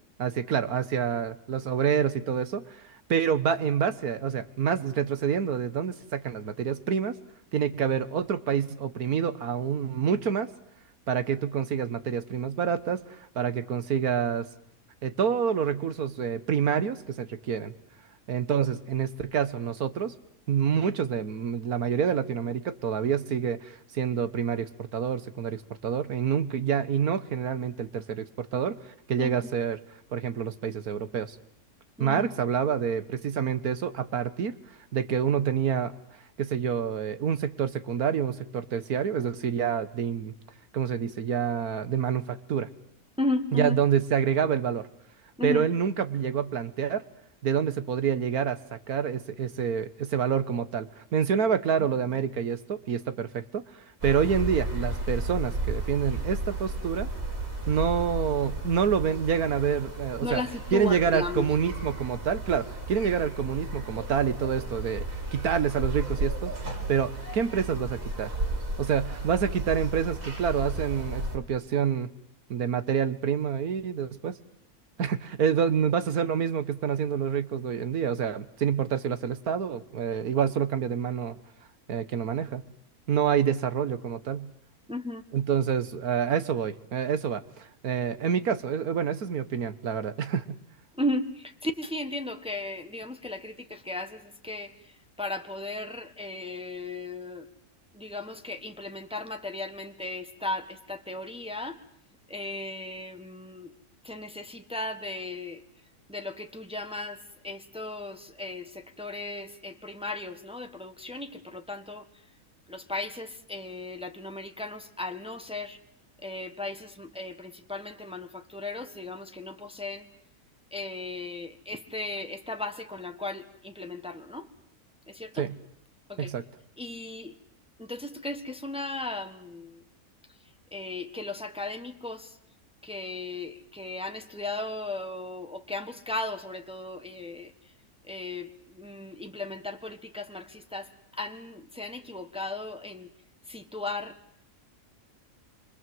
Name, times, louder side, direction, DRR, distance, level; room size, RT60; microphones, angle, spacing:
voice 1, 0.2-7.2 7.5-10.5 11.1-14.5 15.0-17.7 18.3-20.1 20.5-29.8 30.1-31.4 32.0-34.6 34.9-35.9 36.4-40.3 40.7-42.7 43.5-44.9 45.4-47.0 47.4-57.1 57.7-60.4 60.7-66.5 66.9-68.3 68.8-72.1 72.5-74.4 75.0-81.4 81.9-82.6 83.1-84.5 85.3-90.6 125.3-125.6 126.2-126.4, right 7 dB, 80° right, 13 dB, 1.8 m, -27 dB
voice 2, 29.2-29.5 32.0-32.3 43.2-43.8 45.4-45.7 60.2-61.5 84.9-85.3 91.0-94.7 95.2-97.4 97.9-101.8 102.3-103.7 104.0-105.6 106.1-112.0 112.7-115.8 116.2-120.1 120.7-124.5 125.1-125.5 126.1-126.3 126.8-127.3 127.8-129.8 130.7-132.3 132.8-137.5 138.1-138.5 138.8-140.9 141.1-143.1 143.5-144.2, left 2 dB, 5° right, 6 dB, 1.4 m, -35 dB
sound 1, 54.0-71.4, right 2 dB, 65° right, 4.4 m, -33 dB
27.5 x 24.5 x 7.8 m, 0.70 s
omnidirectional pair, 1.6 m